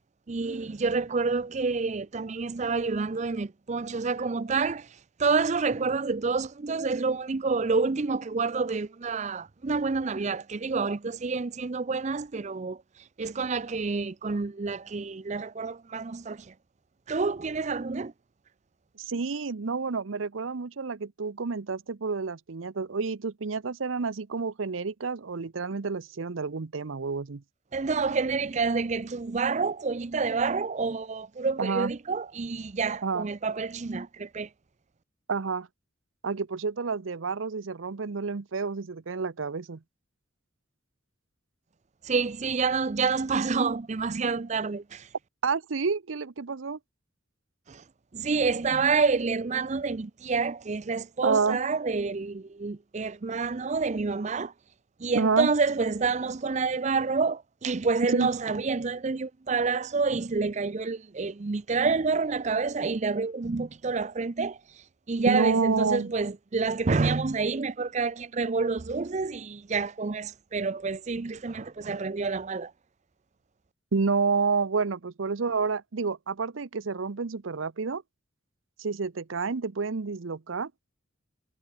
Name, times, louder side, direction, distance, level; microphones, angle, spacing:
voice 1, 0.3-16.5 17.1-18.1 27.7-34.5 42.0-45.1 47.7-47.8 48.1-54.5 55.0-72.7, right 4 dB, 35° right, 0.5 m, -28 dB
voice 2, 19.0-27.4 31.6-31.9 33.0-33.3 35.3-35.7 36.2-39.8 45.4-46.8 51.2-51.6 55.1-55.5 58.1-58.3 65.3-66.1 73.9-78.0 78.8-80.7, right 4 dB, 85° right, 0.7 m, -29 dB
head